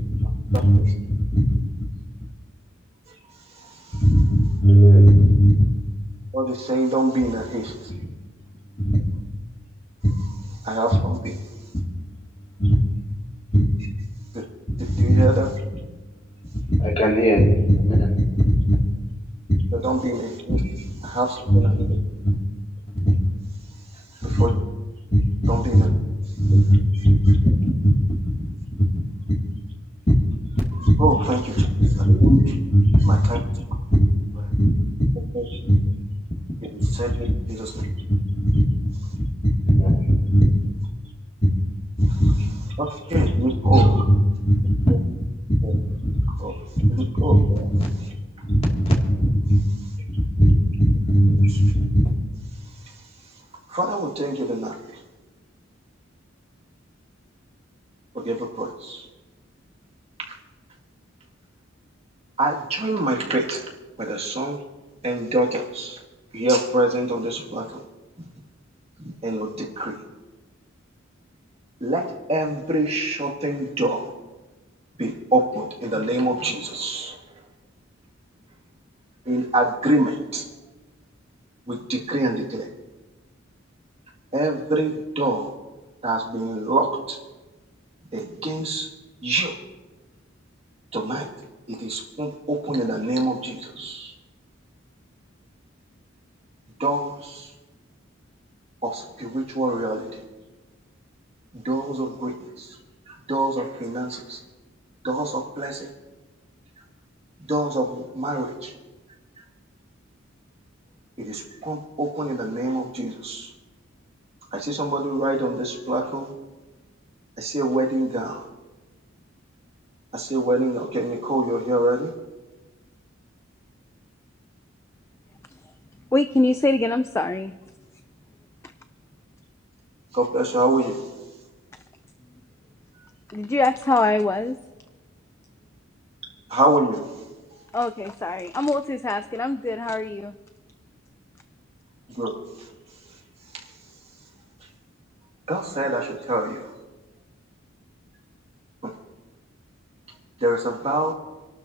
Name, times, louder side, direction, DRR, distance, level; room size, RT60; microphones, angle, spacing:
voice 1, 0.1-0.8 1.1-1.6 3.9-5.6 8.8-9.0 11.7-11.9 12.6-12.8 13.5-13.6 14.7-15.3 16.4-18.8 19.5-19.6 20.5-20.6 21.0-21.1 21.5-22.4 22.9-23.3 24.3-24.4 25.1-25.2 25.7-26.0 26.4-29.4 30.8-30.9 31.9-33.4 33.9-34.1 34.6-34.7 35.6-35.8 36.3-36.4 37.8-39.2 39.6-40.5 42.0-42.3 43.1-45.0 45.7-46.2 46.8-46.9 47.3-47.4 47.7-47.9 48.4-49.6 50.1-52.1, equal, 30° left, -1 dB, 2.4 m, -18 dB
voice 2, 3.5-4.0 6.3-7.9 10.6-11.3 14.3-14.4 14.8-15.5 19.7-20.6 21.0-21.9 23.9-24.5 25.5-25.9 30.8-31.7 32.2-32.3 33.1-33.4 35.3-35.6 36.9-37.9 42.8-44.0 45.6-45.7 46.4-46.6 46.9-47.7 52.8-53.0 53.7-55.0 58.1-59.1 60.3-60.4 62.4-63.7 64.0-64.6 65.0-66.0 66.3-67.8 69.0-70.0 71.8-74.1 75.0-77.4 79.3-80.5 81.7-82.7 84.3-85.5 86.0-87.2 88.1-88.9 89.2-89.5 90.9-91.3 91.7-94.1 96.8-97.5 98.8-100.2 101.5-102.8 103.1-104.4 105.0-105.9 107.4-108.7 111.2-113.5 114.5-116.3 117.4-118.4 120.1-122.1 130.1-131.1 136.5-137.2 137.6-137.7 142.1-142.7 143.5-143.7 145.5-146.7 148.8-148.9 150.4-151.1, right 1 dB, 30° right, -3 dB, 2.1 m, -25 dB
voice 3, 126.1-127.5 133.3-134.6 137.7-140.3, left 2 dB, 15° left, 10 dB, 0.3 m, -23 dB
27.5 x 12.0 x 2.8 m, 1.2 s
head